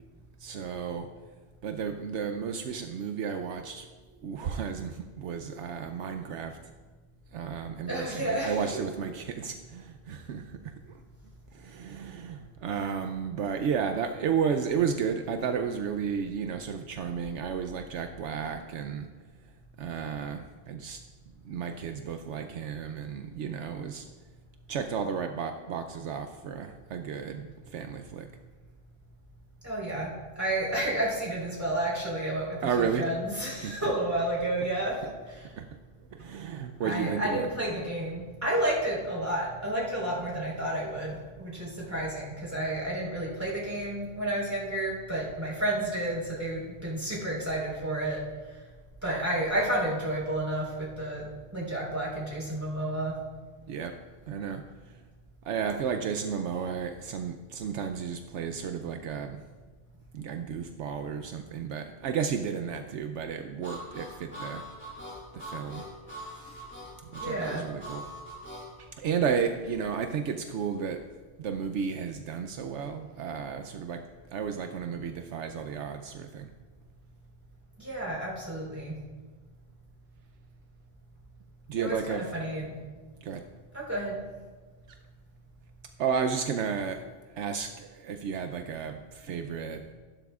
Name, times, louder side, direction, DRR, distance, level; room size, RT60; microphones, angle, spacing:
voice 1, 0.4-6.7 7.3-11.0 11.5-19.1 19.4-21.0 21.4-24.1 24.7-28.3 32.6-33.1 33.6-33.9 35.5-35.7 36.0-37.5 53.7-55.0 55.4-59.5 60.1-64.7 65.3-65.9 66.2-66.6 67.0-68.1 68.8-71.1 71.4-76.5 81.7-82.3 83.2-83.4 84.9-85.0 86.0-89.9, right 6 dB, 80° right, 6 dB, 0.9 m, -33 dB
voice 2, 7.9-8.6 29.6-30.1 30.4-35.0 35.3-35.5 36.8-48.2 49.0-51.3 51.5-53.1 67.2-67.6 77.8-78.9 81.8-82.7 83.7-84.2, right 1 dB, 15° right, -6 dB, 4.1 m, -31 dB
Harmonica, 63.6-68.7, equal, 10° left, 3.0 m, -42 dB
15.0 x 12.0 x 2.4 m, 1.4 s
omnidirectional pair, 1.2 m